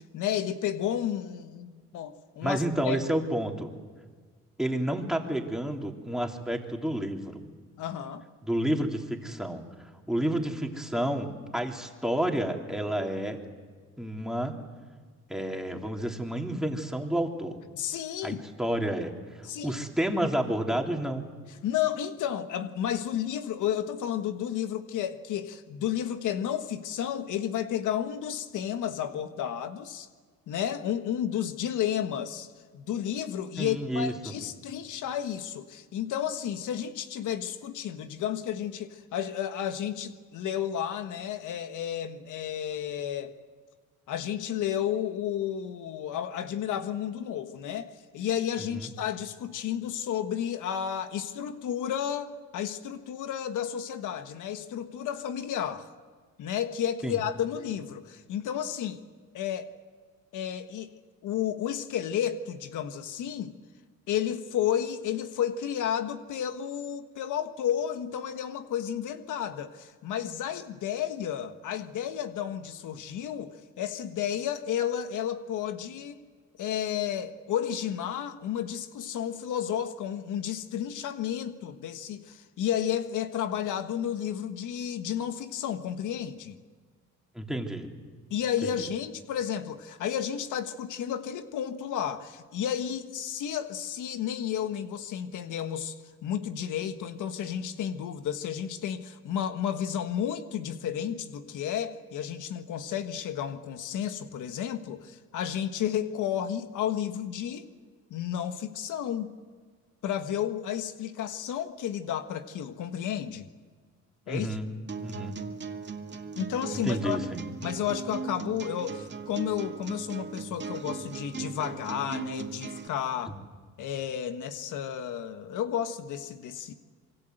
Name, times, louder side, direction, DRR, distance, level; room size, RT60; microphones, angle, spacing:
voice 1, 0.0-3.0 7.8-8.2 17.7-18.4 19.4-19.8 21.6-30.1 30.5-32.5 32.7-43.3 44.1-55.9 56.4-59.0 59.3-59.7 60.3-60.9 61.2-63.5 64.1-76.2 76.6-86.6 88.3-95.9 96.2-107.7 108.1-109.3 110.0-113.5 114.3-114.6 116.4-117.2 117.6-123.4 123.8-126.7, left 9 dB, 80° left, 9 dB, 1.5 m, -32 dB
voice 2, 2.4-3.7 4.6-7.4 8.4-13.4 14.0-14.6 15.3-17.6 18.2-21.2 33.6-34.3 48.7-48.9 57.0-57.2 87.3-87.9 88.6-88.7 114.3-114.7 115.0-115.4 116.8-117.4, right 1 dB, ahead, 2 dB, 3.4 m, -30 dB
sound 1, 114.9-122.9, right 5 dB, 35° right, 2.2 m, -38 dB
26.0 x 23.5 x 8.0 m, 1.6 s
cardioid pair, 90°, 30 cm